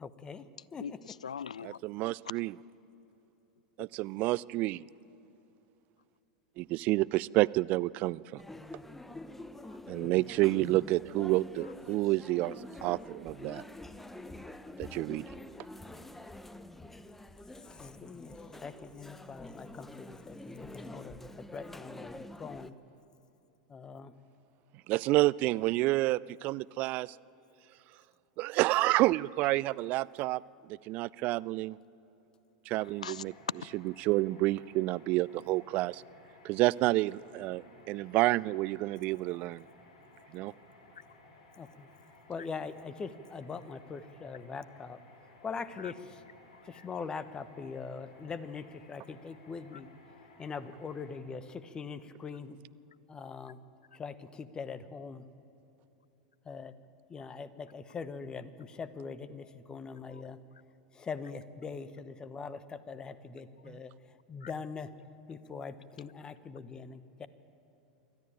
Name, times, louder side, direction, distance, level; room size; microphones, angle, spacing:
voice 1, 0.0-1.0 10.0-10.1 16.1-16.2 17.6-22.7 23.7-24.1 41.6-41.9 42.3-46.2 46.6-49.9 50.4-52.6 53.1-53.6 53.9-55.2 56.4-56.7 57.1-60.4 60.9-64.9 65.3-67.3, left 5 dB, 20° left, 1.1 m, -42 dB
voice 2, 0.8-1.8 3.8-3.9 9.7-9.8 33.0-33.2 33.7-33.8 45.8-45.9 46.5-46.8 64.4-64.5, left 7 dB, 75° left, 0.4 m, -42 dB
voice 3, 1.6-2.5 3.8-4.8 6.6-8.4 9.9-12.5 12.8-13.6 14.8-15.2 24.9-27.1 28.4-30.4 30.9-31.8 32.7-33.3 34.0-36.0 36.4-39.6 40.3-40.5, right 19 dB, 45° right, 0.4 m, -29 dB
sound 1, 8.4-22.7, left 1 dB, 5° left, 0.8 m, -47 dB
sound 2, 32.7-51.2, left 2 dB, 60° left, 4.7 m, -58 dB
23.5 x 14.0 x 9.1 m
figure-of-eight pair, 90°, 4 cm